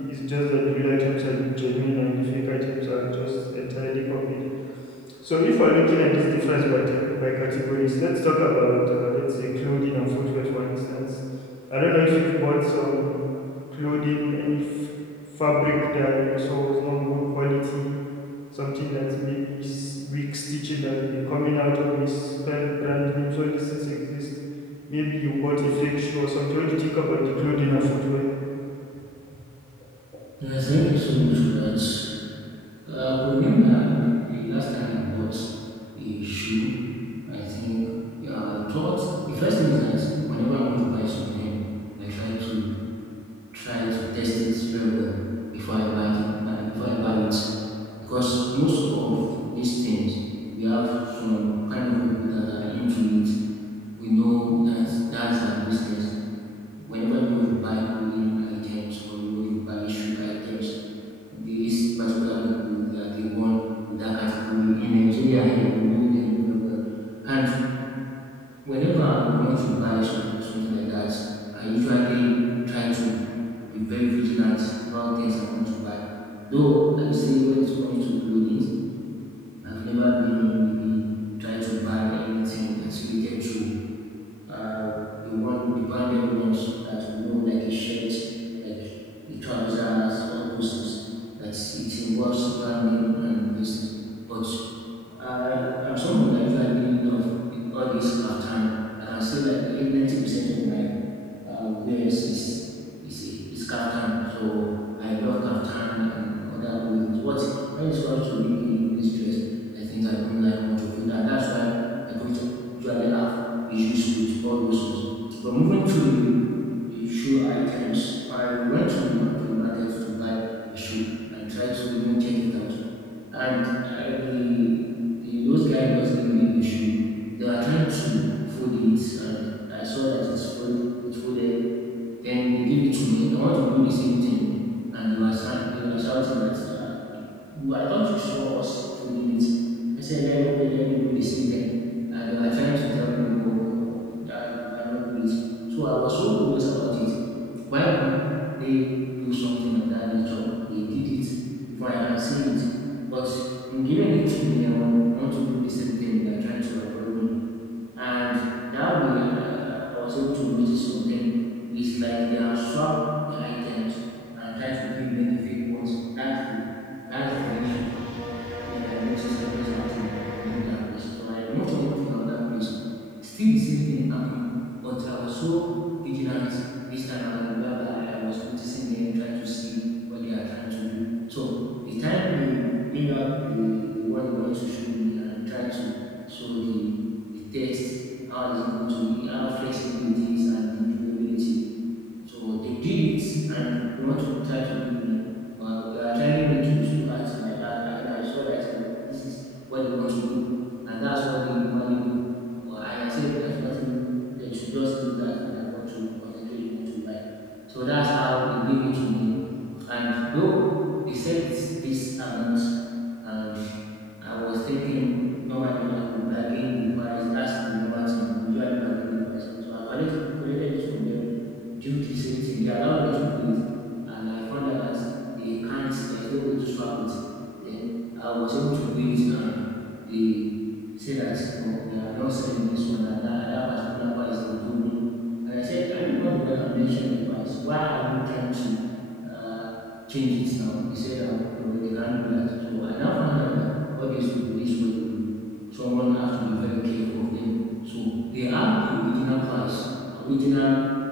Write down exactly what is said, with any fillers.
It's just that the real items are genuine and the fake items are just entirely copied. So if we're looking at this difference by, by categories, let's talk about, uh, let's say, clothing and footwear, for instance. I don't know if you've bought some clothing, any fabric that you saw was not good quality, something that's maybe weak stitching that will be coming out of this brand names, all these things exist. Maybe you bought a fake shoe or something. What do you think about the clothing and footwear? Yeah, thank you so much for that. Uh, I remember the last time I bought a shoe, I think, yeah, I thought the first thing is that whenever I want to buy something, I try to try to test it very well before I buy it. Uh, before I buy it, because most of these things we have some kind of people that are into it. We know that that's our business. Whenever you want to buy clothing items or you want to buy shoe items, these particular people they are the one in that category in Nigeria here we know them very well. And whenever I want to buy some, something like that, I usually try to be very vigilant about things I want to buy. Though I say when it's coming to clothing, I've never been maybe trying to buy anything that's related to uh, the one the branded ones that we know, like a shirt, like the trousers, all those things. That's it involves branding and business. But I am someone that usually love all this half time. I can say like ninety percent of my uh, wears is is is kaftan. So I love kaftan and other clothes. But when it comes to really this dress, I think I don't like much of it, and that's why I don't usually have issues with all those things. But moving to the shoe items, I went to the market to buy a shoe and tried to even check it out. And I, the, the, those guys was giving me the shoe. They were trying to fold it, and I saw that it's folded. It's folded. Then they give it to me. I want to do the same thing, and they were shouting, they were shouting that uh, I thought you saw us folding it. I said, let me, let me do the same thing, and they were trying to tell me that I cannot do it. So I was so curious about it. Why would they do something of that nature? They did it before I had seen it. But in giving it to me, I want, want to do the same thing they are trying to avoid me. And that way, I, I was able to notice something. It's like they are swap the items and try to give them the fake ones. That's the, that's the connection. Yeah, I noticed that there's something in that place. So I don't know anything about that place. Still the same thing happening. But I was so vigilant this time around, whereby I was noticing them, trying to see what they are trying to do. So the time they bring up the, the one they want to show me and try to show the, the text, how it's going to be, how flexible it is and the durability. So they did it and they want to try to do it. But they are trying me to do that and I, I, I saw that this is what they want to do and that's what they normally do. But I said there's nothing, they should just do that and I want to concentrate on to buy. So that's how they gave it to me. And though they said this amount, and I was thinking normally I could bargain the price, that's the normal thing, usually bargain the price. So I collected it from them, due to the same thing, they allowed me to do it, and I found out that they can't, there's no way to swap it. Then I was able to do it, and they said that no, they are not selling this one, and that, that particular price they told me. And I said, I don't know whether I mentioned the price, why are you trying to change it now? He said that uh, they can't do that. So I now found out that obviously this way someone has to be very careful of them. So they have the original price, original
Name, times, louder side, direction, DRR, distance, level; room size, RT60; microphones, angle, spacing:
voice 1, 0.1-4.4 5.2-11.2 11.7-13.2 13.7-14.9 15.4-18.0 18.5-24.3 24.9-28.2, left 1 dB, 25° left, -5 dB, 0.4 m, -24 dB
voice 2, 30.4-32.2 32.9-35.5 36.0-36.8 37.3-37.9 38.2-41.6 42.0-42.8 43.5-45.3 45.5-47.6 48.0-50.2 50.6-53.4 54.0-56.1 56.8-60.8 61.3-66.8 67.2-67.6 68.6-73.3 73.7-76.1 76.5-78.7 79.6-83.8 84.5-88.3 88.6-88.9 89.3-91.1 91.4-93.9 94.3-94.7 95.1-100.9 101.4-102.7 103.0-109.4 109.7-111.8 112.1-112.5 112.8-113.4 113.7-116.4 116.8-120.4 120.7-122.8 123.3-124.9 125.2-127.1 127.4-131.7 132.2-134.5 134.9-139.6 140.0-141.8 142.1-145.4 145.7-147.2 147.7-148.9 149.2-151.4 151.7-152.7 153.1-157.4 157.9-161.4 161.7-164.0 164.3-166.6 167.1-167.9 168.7-172.8 173.2-174.5 174.8-175.8 176.0-181.6 181.8-185.9 186.3-187.0 187.5-188.0 188.3-191.6 192.3-195.2 195.5-199.4 199.7-200.5 200.9-202.2 202.6-207.2 207.7-209.4 209.9-210.8 211.0-212.8 213.2-213.8 214.2-221.3 221.8-223.6 224.1-225.1 225.4-227.2 227.6-229.7 230.1-230.5 231.0-235.0 235.4-238.8 239.2-239.7 240.1-245.3 245.7-247.6 247.8-250.9, equal, 50° right, -6 dB, 0.6 m, -25 dB
sound 1, 167.3-170.7, left 1 dB, 55° left, 0.8 m, -34 dB
3.6 x 2.2 x 2.3 m, 2.8 s
head